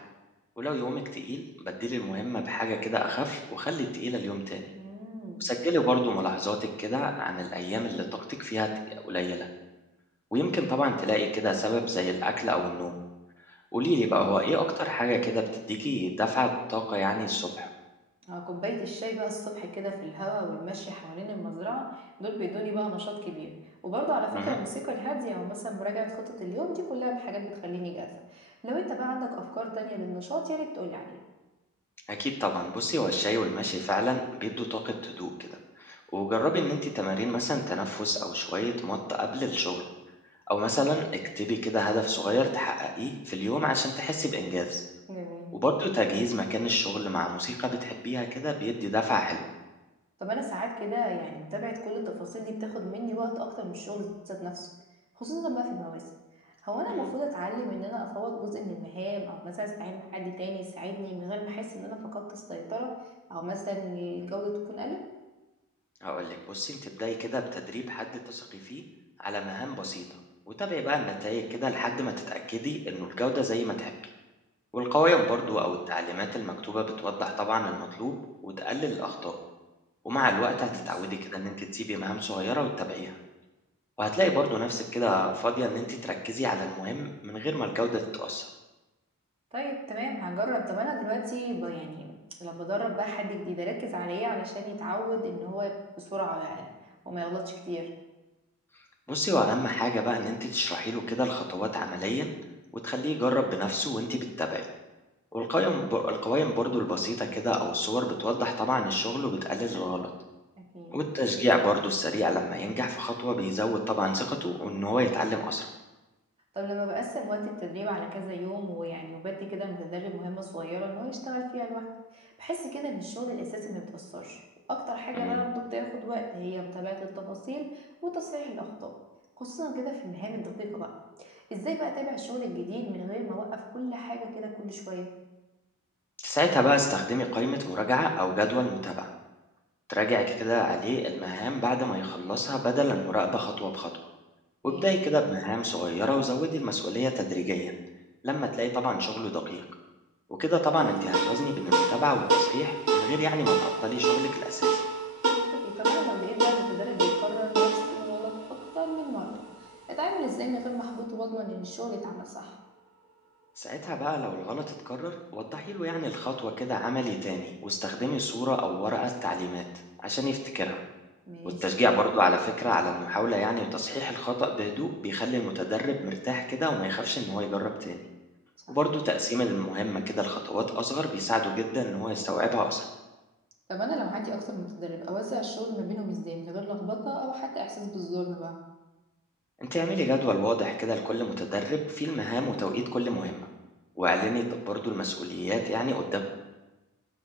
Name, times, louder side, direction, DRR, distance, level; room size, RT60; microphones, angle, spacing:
voice 1, 0.6-4.7 5.4-9.5 10.3-12.9 13.7-17.7 24.3-24.5 32.1-35.5 35.8-39.8 40.5-41.1 41.4-44.8 45.5-49.5 56.9-57.1 66.0-68.8 69.2-70.0 70.6-73.9 74.7-78.2 78.4-79.4 80.0-83.2 84.0-88.5 99.1-102.3 102.8-104.7 105.3-110.1 110.9-115.7 125.1-125.4 136.2-139.1 139.9-143.9 144.6-147.7 148.2-149.6 150.4-154.8 163.6-169.6 170.0-170.8 171.6-178.0 178.7-182.9 189.6-193.5 194.0-196.2, left 1 dB, 10° left, 2 dB, 0.8 m, -29 dB
voice 2, 4.7-5.5 18.3-23.5 23.8-31.2 45.1-45.5 50.2-54.7 55.2-56.0 56.6-62.9 63.3-65.0 75.2-75.5 80.7-80.9 89.5-92.1 92.4-96.7 97.0-97.9 110.6-111.0 116.5-121.8 122.1-124.4 124.7-128.9 129.4-130.9 131.2-135.1 144.7-144.9 155.3-159.4 159.9-162.5 171.3-171.6 178.7-178.8 183.7-188.6, equal, 25° right, 1 dB, 1.0 m, -34 dB
sound 1, 150.7-159.5, right 3 dB, 75° right, 1.1 m, -27 dB
12.0 x 6.3 x 2.4 m, 1.1 s
head